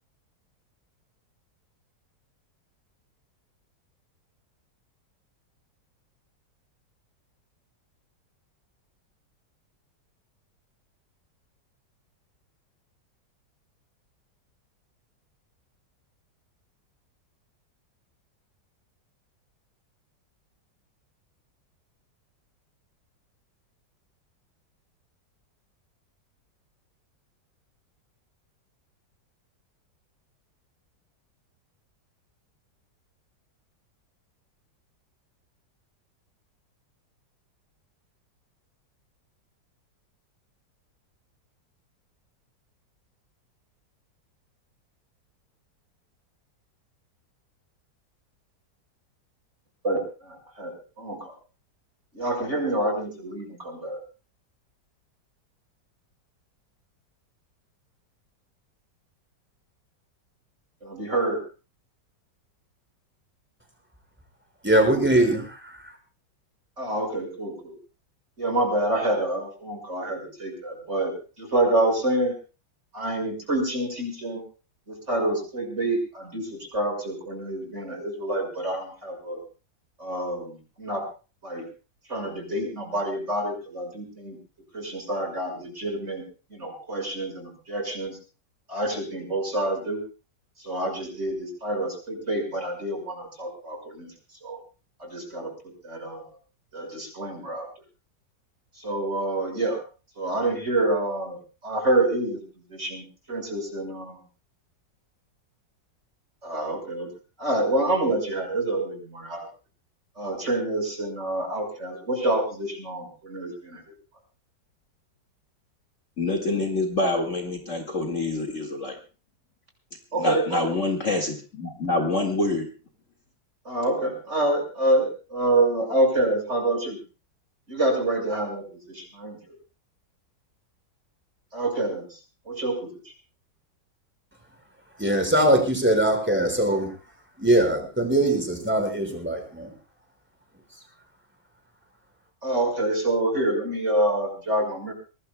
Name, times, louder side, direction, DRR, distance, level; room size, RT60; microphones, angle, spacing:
voice 1, 50.2-50.7 51.0-51.2 52.1-54.0 60.8-61.4 66.8-67.7 68.4-72.3 72.9-74.4 74.9-79.4 80.0-81.0 81.4-81.6 82.1-84.4 84.7-86.2 86.5-88.2 88.7-90.0 90.6-94.1 94.4-94.6 95.0-95.5 95.8-96.3 96.7-97.7 98.8-99.8 100.2-101.4 101.6-102.4 102.7-104.2 106.4-107.1 107.4-109.5 110.2-113.8 120.1-120.7 123.6-127.0 127.7-129.4 131.5-132.1 132.5-132.9 142.4-144.9, right 1 dB, 40° right, 2 dB, 6.2 m, -27 dB
voice 2, 64.6-66.0 135.0-136.9 137.4-139.7, right 1 dB, 5° right, 3 dB, 5.4 m, -22 dB
voice 3, 116.2-119.0 120.2-122.6, left 2 dB, 40° left, 1 dB, 2.4 m, -26 dB
23.5 x 20.0 x 2.3 m, 0.34 s
omnidirectional pair, 1.9 m